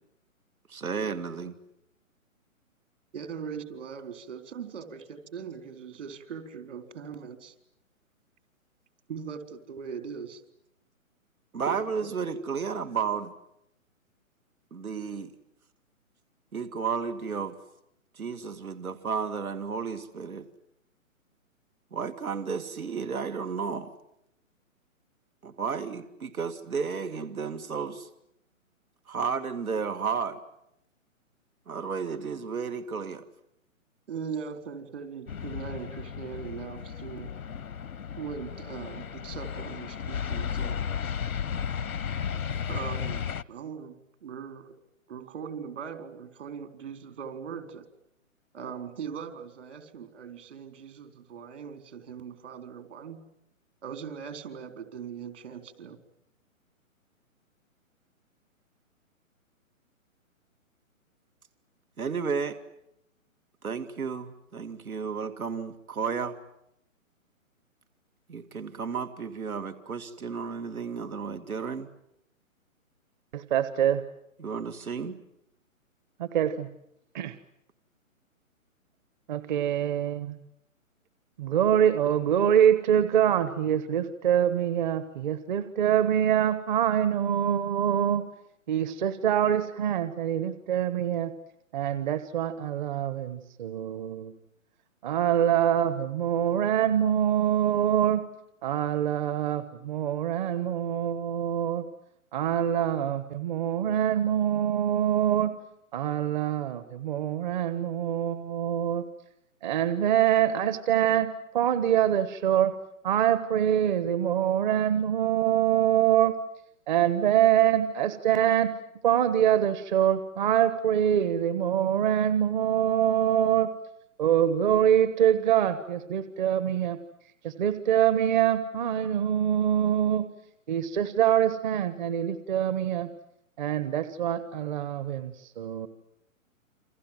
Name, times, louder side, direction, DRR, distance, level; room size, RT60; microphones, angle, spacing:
voice 1, 0.7-1.5 11.5-13.3 14.7-15.3 16.5-17.6 18.1-20.5 21.9-23.9 25.4-28.1 29.1-30.4 31.7-33.3 62.0-62.6 63.6-66.4 68.3-71.9 74.4-75.2, right 6 dB, 85° right, 7 dB, 2.3 m, -32 dB
voice 2, 3.1-7.5 9.1-10.4 11.6-12.1 34.1-37.3 38.2-40.8 41.1-41.2 42.7-44.8 45.1-47.8 48.5-53.2 53.8-56.0, right 7 dB, 55° right, 8 dB, 4.4 m, -40 dB
sound 1, 35.3-43.4, left 7 dB, 85° left, 1.1 m, -34 dB
voice 3, 73.3-74.0 76.2-76.7 77.1-77.3 79.3-80.4 81.4-88.2 88.7-91.3 91.7-94.3 95.0-98.2 98.6-101.8 102.3-105.5 105.9-109.0 109.6-112.7 113.0-116.3 116.9-118.7 119.0-123.7 124.2-127.0 127.4-130.3 130.7-133.1 133.6-135.9, right 10 dB, 35° right, 12 dB, 1.2 m, -25 dB
29.0 x 26.5 x 7.5 m, 0.79 s
hypercardioid pair, 150°, 42 cm